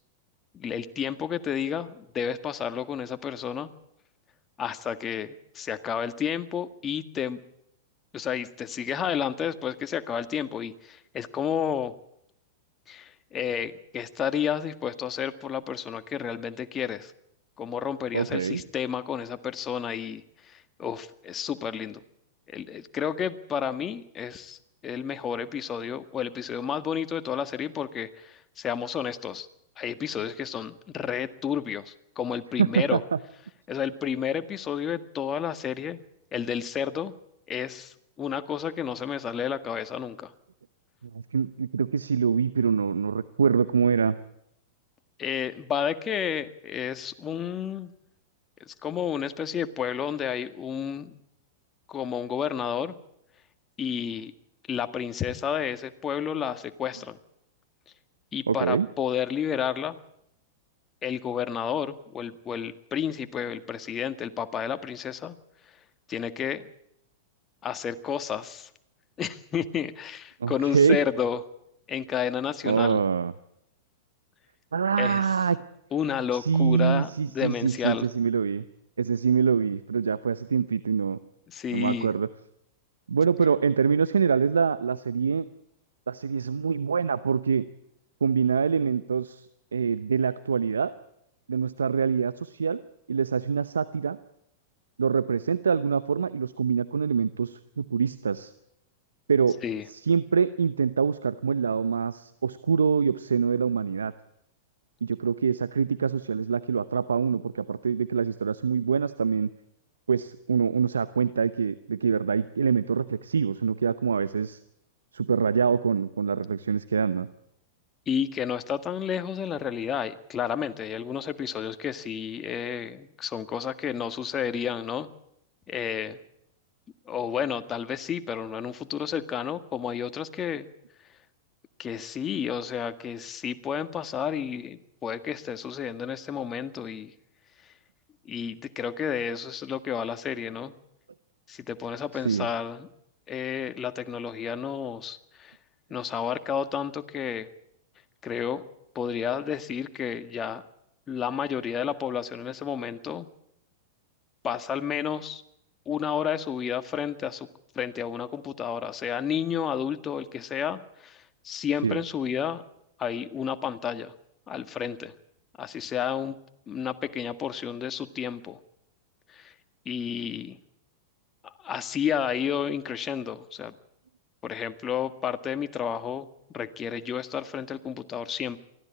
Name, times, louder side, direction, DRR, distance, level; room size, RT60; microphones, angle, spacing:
voice 1, 0.5-3.7 4.6-7.4 8.1-11.9 12.9-17.1 17.6-22.0 22.5-24.6 24.8-29.5 29.8-33.0 33.7-36.0 36.3-37.1 37.5-40.3 45.2-47.9 48.7-51.1 51.9-53.0 53.8-54.3 54.7-57.2 58.3-60.0 61.0-65.3 66.1-66.6 67.6-68.7 69.2-71.4 71.9-73.0 75.0-75.3 75.9-78.0 81.5-82.1 99.6-99.8 118.1-125.1 125.7-126.2 127.1-130.7 131.8-137.1 138.3-140.7 141.5-142.9 143.3-145.6 145.9-147.5 148.2-148.6 148.9-150.6 151.1-153.3 154.4-155.4 155.8-157.5 157.7-162.6 163.0-164.1 164.5-165.1 165.6-166.4 166.7-168.6 169.3-169.5 169.8-170.6 171.4-173.8 174.4-176.3 176.5-178.6, left 8 dB, 25° left, 9 dB, 1.8 m, -31 dB
voice 2, 18.1-18.6 32.6-33.2 41.1-44.2 58.5-58.9 70.4-71.0 72.6-73.3 74.7-75.6 76.3-78.7 79.0-81.2 81.7-82.3 83.1-85.4 86.1-87.7 88.2-89.5 89.7-90.9 91.5-92.8 93.1-94.2 95.0-98.5 99.3-99.6 99.9-104.1 105.0-109.5 110.1-114.6 115.1-117.3 142.1-142.5 161.8-162.0, right 6 dB, 85° right, 15 dB, 0.8 m, -25 dB
24.0 x 15.5 x 8.7 m, 0.77 s
hypercardioid pair, 105°, 0 cm